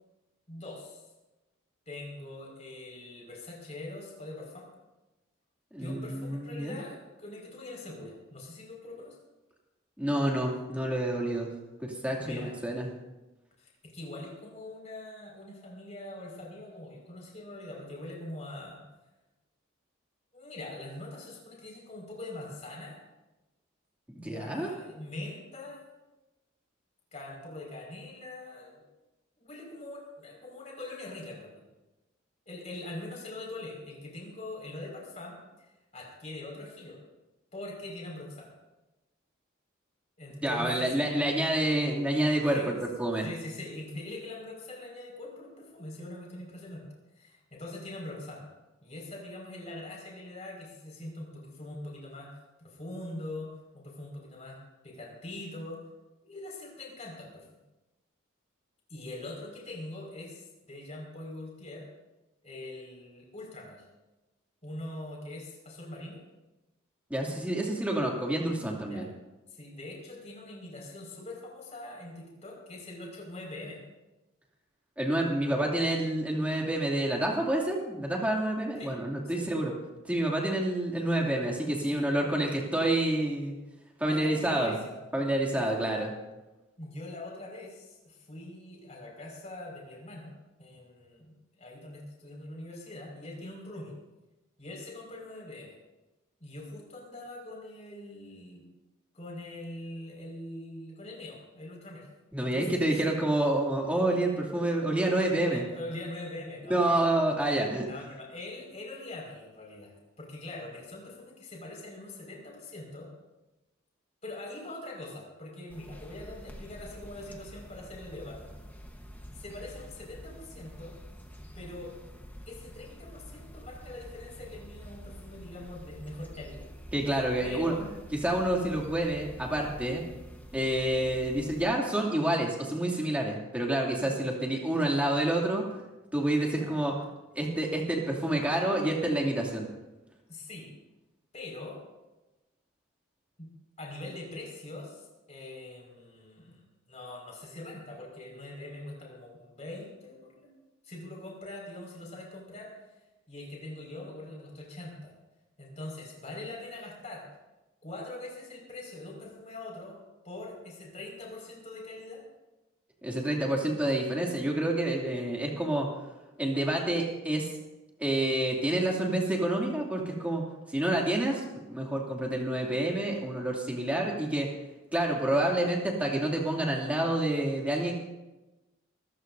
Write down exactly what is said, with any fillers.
dos. Tengo el Versace Eros Eau de Parfum, que es un perfume en Mm, ¿ya? realidad con el que tú vayas segura. No sé si lo, lo conozco. No, no, no lo he olido. Versace no me Mira, suena. es que igual es como una, una familia olfativa como bien conocida en realidad, porque huele como a... Mira, las notas se supone que tienen como un poco de manzana, ¿Ya? eh, menta, ca- un poco de canela. Huele como una, como una colonia rica en realidad. El, el, al menos el eau de toilette, el que tengo, el eau de parfum, adquiere otro giro porque tiene bronceado. Ya, le, Entonces, le- le añade, le añade cuerpo al es, sí, perfume. sí, sí, increíble que la ambroxan le añade cuerpo a los perfumes, sí, es una cuestión impresionante. Entonces tiene ambroxano. Y esa, digamos, es la gracia que le da, que se siente un perfume un poquito más profundo, un perfume un poquito más picantito, y le da cierto encanto al perfume. Y el otro que tengo es de Jean Paul Gaultier, el Ultramar, uno que es azul marino. Ya, sí, sí, ese sí lo conozco, bien dulzón también. Ya, sí, de hecho tiene una imitación súper famosa en TikTok que es el ocho nueve P M. El nueve mi papá tiene el, el nueve P M de la Tafa, ¿puede ser? ¿La Tafa nueve P M? Sí, Bueno, no estoy sí, sí. seguro. Sí, mi papá tiene el, el nueve P M, así que sí, un olor con el que estoy Bastante familiarizado. familiarizado. Familiarizado, claro. Yo la otra vez fui a la casa de mi hermano, en- ahí donde está estudiando en la universidad, y él tiene un roomie, y él se compró el nueve P M. Y yo justo andaba con el, con el, el, con el mío, el Ultramar. No me digáis que Entonces te dijeron dije, como, oh, olía el perfume, olía a nueve P M. olía nueve P M. No, No, no, no. ah, ya. No, no, no. Él, él olía a mí en realidad. Porque claro, me- son perfumes que se parecen en un setenta por ciento. Pero ahí va otra cosa. Porque mira, te voy a con- explicar así como la situación para hacer el debate. Se parecen un setenta por ciento, pero ese treinta por ciento marca la diferencia que el mío es un perfume, digamos, de mejor calidad. Que claro, que uno, Pero, quizá uno si los huele aparte, eh, dice, ya son iguales o son muy similares, pero claro, quizás si los tenéis uno al lado del otro, tú podéis decir como, este, este es el perfume caro y esta es la imitación. sí, pero a nivel de precios, em, no, no sé si renta, porque el nueve P M cuesta como veinte, ponle. Si tú lo compras, digamos, si lo sabes comprar, y el que tengo yo, me acuerdo que me costó ochenta. Entonces, ¿vale la pena gastar cuatro veces el precio de un perfume a otro por ese treinta por ciento de calidad? Ese treinta por ciento de diferencia, yo creo que eh, es como, el debate es, eh, ¿tienes la solvencia económica? Porque es como, si no la tienes, mejor cómprate el nueve P M, un olor similar y que, claro, probablemente hasta que no te pongan al lado de, de alguien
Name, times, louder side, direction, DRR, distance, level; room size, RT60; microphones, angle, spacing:
voice 1, 0.5-1.0 1.9-4.7 5.8-9.2 12.2-12.5 13.6-18.8 20.3-23.0 24.2-25.9 27.1-28.8 29.4-31.6 32.5-37.0 37.5-38.5 40.2-41.1 42.5-42.8 43.2-46.8 47.2-48.4 48.8-52.3 52.6-55.8 56.2-57.5 58.9-61.9 62.4-63.8 64.6-66.2 68.9-69.1 69.5-73.8 78.8-79.0 79.3-79.5 81.9-82.1 84.0-85.0 86.8-90.3 90.6-93.9 94.6-95.8 96.4-98.6 99.1-102.1 102.4-102.9 105.4-107.0 107.9-113.1 114.2-118.5 119.3-121.0 121.5-122.0 122.5-126.7 127.4-127.8 134.1-134.3 136.5-137.0 140.3-140.7 141.3-141.8 143.4-143.5 143.8-146.6 146.9-150.5 150.8-152.7 153.3-155.1 155.6-157.3 157.8-160.0 160.2-162.2, left 2 dB, 35° left, -1 dB, 5.3 m, -43 dB
voice 2, 5.7-6.7 10.0-11.5 11.8-12.9 24.1-24.7 40.4-43.3 67.1-69.1 75.0-79.7 80.0-83.5 84.0-84.8 85.1-86.1 102.3-105.6 106.7-107.9 126.9-127.7 128.2-130.0 130.5-135.6 136.1-136.9 137.4-139.7 163.0-165.9 166.4-167.5 168.0-170.4 170.7-174.5 174.9-177.9, right 1 dB, 5° right, -1 dB, 2.6 m, -28 dB
sound 1, 115.7-131.7, equal, 10° left, 1.2 m, -47 dB
25.5 x 15.0 x 2.7 m, 1.1 s
head